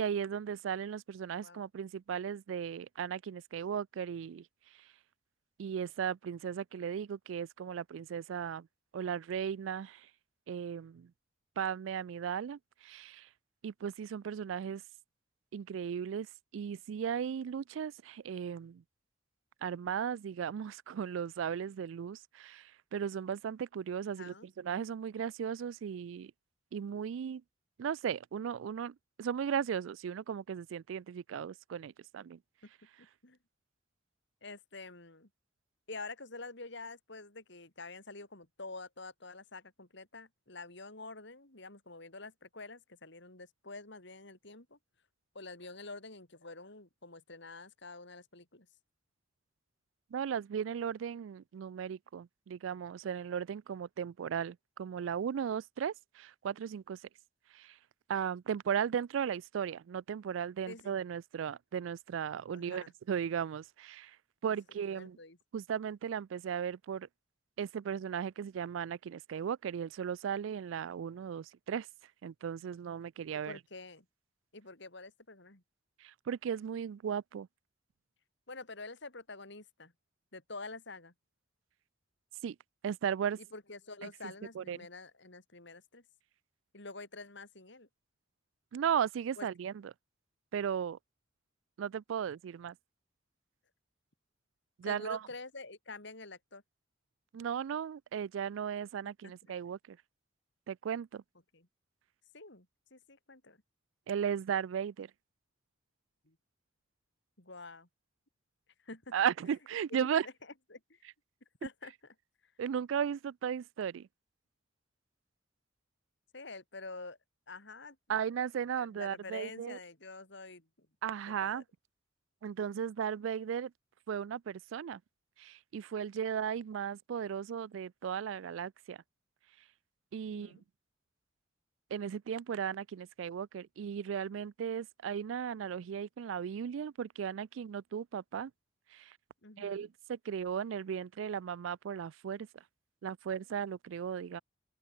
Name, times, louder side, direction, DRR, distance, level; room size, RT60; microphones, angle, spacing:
voice 1, 0.0-4.5 5.6-8.7 8.9-10.1 10.5-11.1 11.6-13.3 13.6-14.8 15.5-16.3 16.5-18.8 19.6-26.3 26.7-27.4 27.8-32.4 50.1-57.0 57.5-57.8 58.1-64.2 64.4-65.2 65.5-67.1 67.6-71.9 72.2-73.6 76.0-77.5 82.4-82.6 82.8-83.4 84.0-84.1 84.6-84.8 88.7-89.7 90.5-91.0 91.8-92.8 94.8-95.2 97.3-100.0 100.7-101.2 104.1-105.1 109.1-110.3 112.6-114.1 118.1-119.8 121.0-121.6 122.4-123.7 124.1-125.0 125.4-129.0 130.1-130.6 131.9-138.5 138.9-139.2 139.6-142.6 143.0-144.4, right 8 dB, 75° right, 0.3 m, -36 dB
voice 2, 24.2-24.5 32.6-32.7 33.0-33.4 34.4-35.3 35.9-44.8 45.3-48.7 60.7-61.0 62.5-62.9 64.5-65.4 73.3-74.1 74.5-75.6 78.5-79.9 80.3-81.1 83.4-86.1 86.7-87.9 89.4-89.5 94.8-96.6 99.2-99.3 101.5-101.7 102.3-103.6 106.2-106.4 107.4-107.9 108.8-109.6 109.9-111.1 111.4-112.1 112.4-112.5 116.3-117.2 117.5-118.2 118.7-120.9 121.4-121.6 130.3-130.6 139.4-139.9, left 3 dB, 65° left, 5.2 m, -48 dB
open air
head